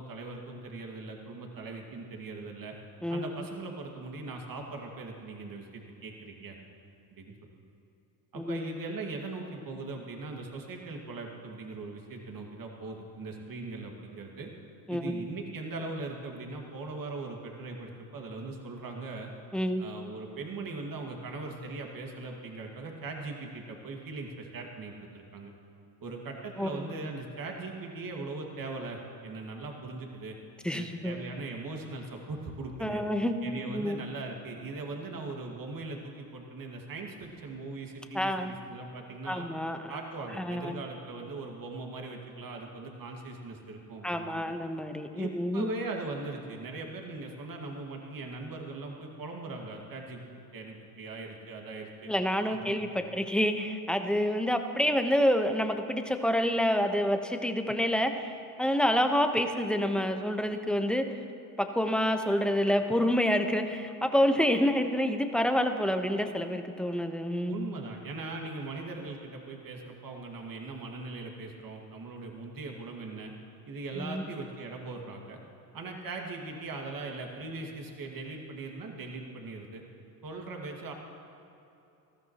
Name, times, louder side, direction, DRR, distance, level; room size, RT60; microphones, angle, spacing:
voice 1, 0.0-2.7 3.1-6.6 7.1-7.3 8.3-14.5 14.9-19.3 19.8-25.5 26.0-30.4 30.7-33.0 33.4-39.5 39.9-44.5 45.2-50.2 50.5-52.1 52.5-53.1 67.5-73.3 73.7-75.4 75.7-79.8 80.2-80.9, right 3 dB, 45° right, 1 dB, 2.1 m, -40 dB
voice 2, 14.9-15.2 19.5-19.8 26.6-26.7 30.6-31.2 32.8-33.3 33.7-34.0 38.1-38.5 39.3-39.9 40.4-40.8 44.0-45.7 52.1-58.3 58.6-61.0 61.6-67.5 74.0-74.2, equal, ahead, 6 dB, 1.0 m, -28 dB
19.0 x 13.5 x 3.1 m, 2.9 s
supercardioid pair, 75°, 47 cm